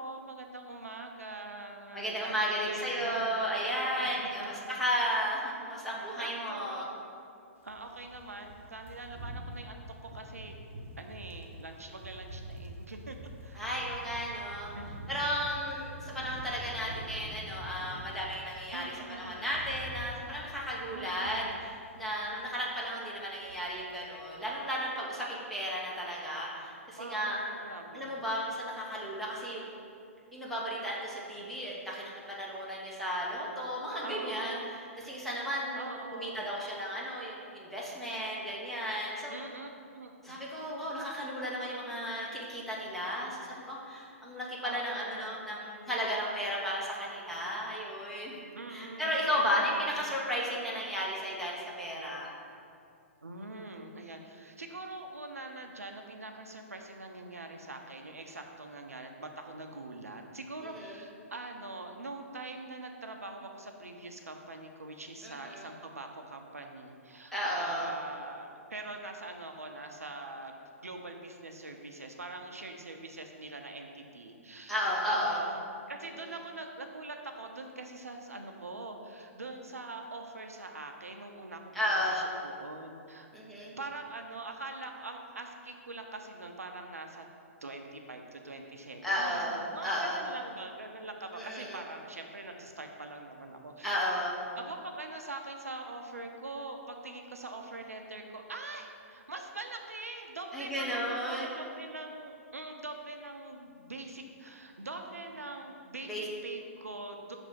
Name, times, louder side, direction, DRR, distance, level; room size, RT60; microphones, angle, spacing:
voice 1, 0.0-3.3 4.0-4.1 4.4-4.5 6.2-7.0 7.6-10.5 11.0-13.2 13.4-13.7 14.7-15.0 18.7-19.4 20.9-21.6 27.0-28.2 34.0-34.8 35.8-36.4 39.3-39.7 39.9-40.4 44.6-45.3 48.5-49.9 53.2-70.6 70.8-75.6 75.9-83.3 83.8-87.3 87.6-94.2 94.6-107.4, right 2 dB, 80° right, 4 dB, 0.6 m, -43 dB
voice 2, 1.9-6.9 13.5-14.7 15.1-18.8 19.1-27.4 27.9-29.7 30.3-39.3 40.2-48.4 48.7-52.3 60.6-61.0 65.2-65.7 67.3-67.9 74.7-75.4 81.7-82.3 83.3-83.7 89.0-90.2 91.3-91.8 93.8-94.3 100.5-101.5 106.1-106.2, equal, ahead, -6 dB, 1.1 m, -34 dB
sound 1, 7.6-18.6 18.9-22.3 22.6-22.9 23.2-24.0 24.2-24.4, equal, 55° right, 0.9 m, -46 dB
6.1 x 3.3 x 5.5 m, 2.4 s
figure-of-eight pair, 115°, 8 cm